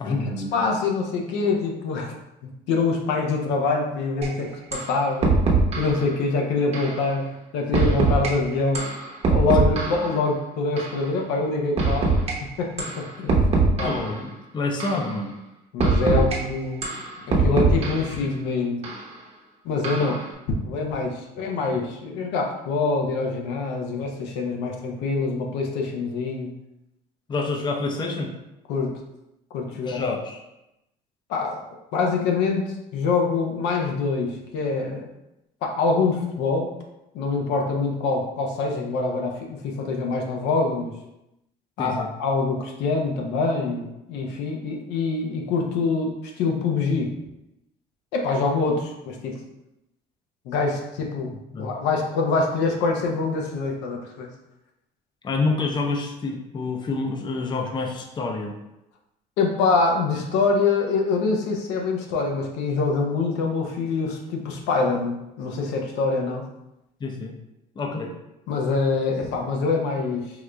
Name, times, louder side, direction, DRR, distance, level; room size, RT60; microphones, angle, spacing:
voice 1, 0.0-0.5 9.7-9.8 13.8-15.3 16.1-16.2 20.0-20.2 27.3-28.3 29.9-30.4 41.8-42.1 51.5-51.7 55.2-58.5 67.0-67.3 67.8-68.1, left 3 dB, 25° left, 2 dB, 0.5 m, -27 dB
voice 2, 0.5-2.1 2.7-5.3 5.8-7.3 7.5-8.8 9.3-12.2 12.6-13.4 13.8-13.9 15.7-16.8 17.4-18.8 19.6-20.1 20.6-26.5 28.7-28.9 29.5-30.0 31.3-31.6 31.9-35.1 35.6-36.7 37.1-40.9 41.8-47.1 48.1-49.4 50.5-54.3 59.4-66.4 68.5-70.3, left 4 dB, 80° left, 1 dB, 0.6 m, -25 dB
sound 1, 4.2-4.3 4.7-4.9 5.2-6.0 6.7-7.0 7.7-8.3 8.7-10.1 10.8-11.0 11.8-12.3 12.8-13.0 13.3-14.1 14.8-15.1 15.8-16.4 16.8-18.1 18.8-19.0 19.8-20.2, right 3 dB, 35° right, 0.8 m, -22 dB
4.6 x 2.5 x 2.2 m, 0.89 s
cardioid pair, 110°, 18 cm